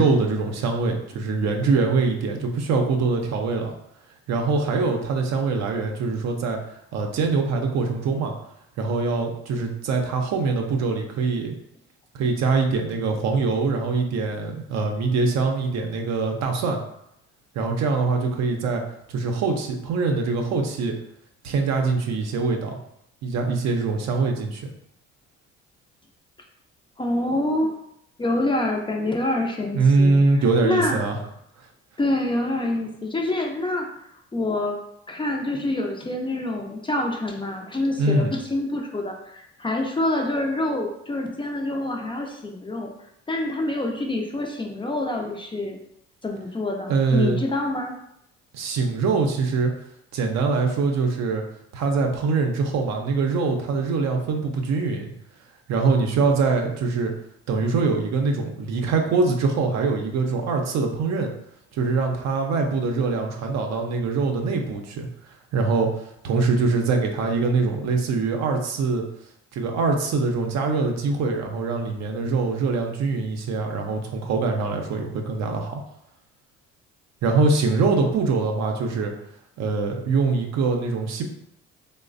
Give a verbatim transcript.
肉的这种香味，就是原汁原味一点，就不需要过多的调味了。然后还有它的香味来源，就是说在呃煎牛排的过程中嘛，然后要就是在它后面的步骤里可以可以加一点那个黄油，然后一点呃迷迭香，一点那个大蒜，然后这样的话就可以在就是后期烹饪的这个后期添加进去一些味道，一加一些这种香味进去。哦，有点儿感觉有点儿神奇。嗯，有点意思那啊。对，有点儿意思。就是那我看就是有些那种教程嘛，他们写的不嗯。清不楚的，还说了就是肉就是煎了之后还要醒肉，但是他没有具体说醒肉到底是怎么做的，你知呃，道吗？醒肉其实简单来说就是它在烹饪之后嘛，那个肉它的热量分布不均匀，然后你需要在就是等于说有一个那种离开锅子之后，还有一个这种二次的烹饪，就是让它外部的热量传导到那个肉的内部去，然后同时就是再给它一个那种类似于二次这个二次的这种加热的机会，然后让里面的肉热量均匀一些啊，然后从口感上来说也会更加的好。然后醒肉的步骤的话，就是呃用一个那种锡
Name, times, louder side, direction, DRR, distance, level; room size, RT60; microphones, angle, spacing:
voice 1, 0.0-3.7 4.3-6.6 6.9-8.3 8.8-11.5 12.1-16.8 17.5-18.8 19.1-20.9 21.4-22.8 23.2-24.7 29.7-31.2 38.0-38.4 46.9-47.4 48.5-49.7 50.1-51.4 51.7-55.1 55.7-57.1 57.5-61.3 61.7-65.1 65.5-65.9 66.2-69.0 69.5-75.8 77.2-79.1 79.6-81.2, right 4 dB, 60° right, 3 dB, 0.5 m, -23 dB
voice 2, 27.0-27.7 28.2-30.2 30.6-31.0 32.0-33.9 34.3-34.8 35.1-42.9 43.3-45.8 46.2-47.9, left 1 dB, 15° left, 1 dB, 0.4 m, -26 dB
3.1 x 2.0 x 2.4 m, 0.76 s
supercardioid pair, 70°, 30 cm